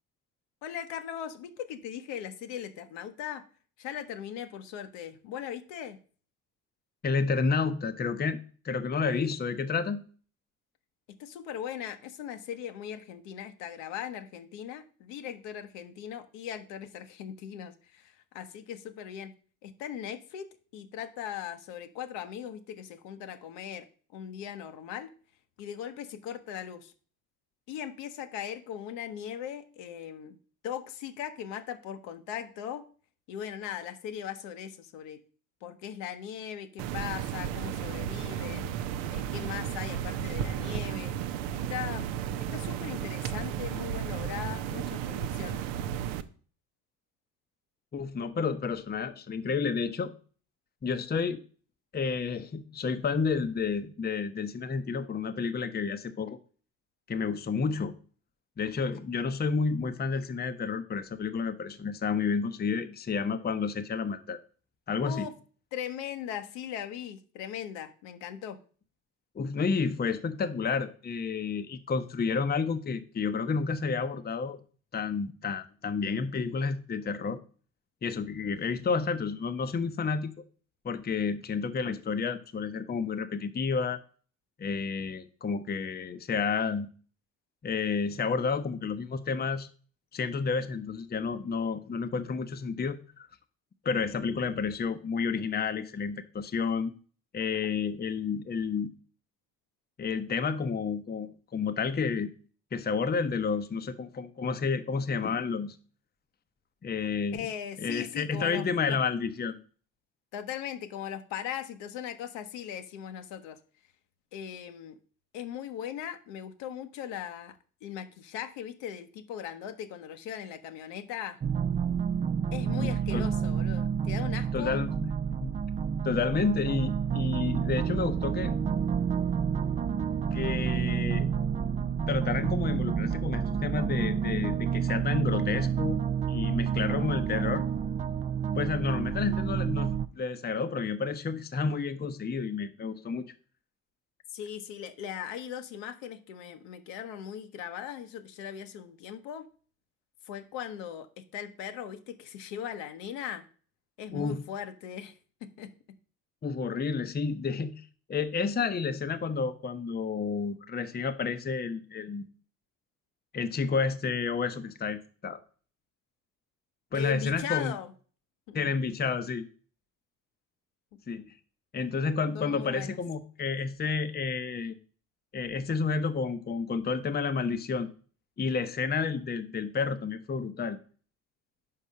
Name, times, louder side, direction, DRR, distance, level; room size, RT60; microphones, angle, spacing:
voice 1, 0.6-3.4 3.8-6.0 11.1-19.3 19.6-25.1 25.6-26.9 27.7-30.4 30.6-32.9 33.3-35.2 35.6-38.7 39.1-41.1 41.5-42.1 42.4-45.6 65.0-65.3 65.7-68.6 107.3-109.0 110.3-113.6 114.3-115.0 115.3-121.4 122.5-124.8 144.3-149.5 150.2-153.5 154.0-155.7 166.9-167.9 168.5-168.6 170.9-171.0 172.3-173.0, left 9 dB, 65° left, 8 dB, 1.0 m, -39 dB
voice 2, 7.0-8.4 8.6-10.0 47.9-50.1 50.8-51.4 51.9-56.4 57.1-57.9 58.6-64.4 64.9-65.3 69.3-74.6 74.9-77.4 78.0-80.3 80.8-84.0 84.6-86.9 87.6-89.7 90.1-93.3 93.8-96.9 97.3-98.9 100.0-102.3 102.7-105.8 106.8-107.5 107.8-109.6 122.8-123.2 124.5-124.9 125.3-125.5 126.0-128.5 130.3-131.3 132.1-136.0 136.3-137.6 138.5-143.2 154.1-154.4 156.4-157.7 158.1-162.3 163.3-165.4 166.9-167.7 168.5-169.4 171.1-171.3 171.7-174.8 175.3-177.9 178.4-180.8, left 5 dB, 20° left, 9 dB, 0.7 m, -30 dB
sound 1, 36.8-46.2, right 9 dB, 65° right, 0.8 m, -33 dB
sound 2, 121.4-140.1, right 7 dB, 20° right, 0.3 m, -29 dB
5.7 x 5.4 x 6.4 m, 0.41 s
hypercardioid pair, 55°, 48 cm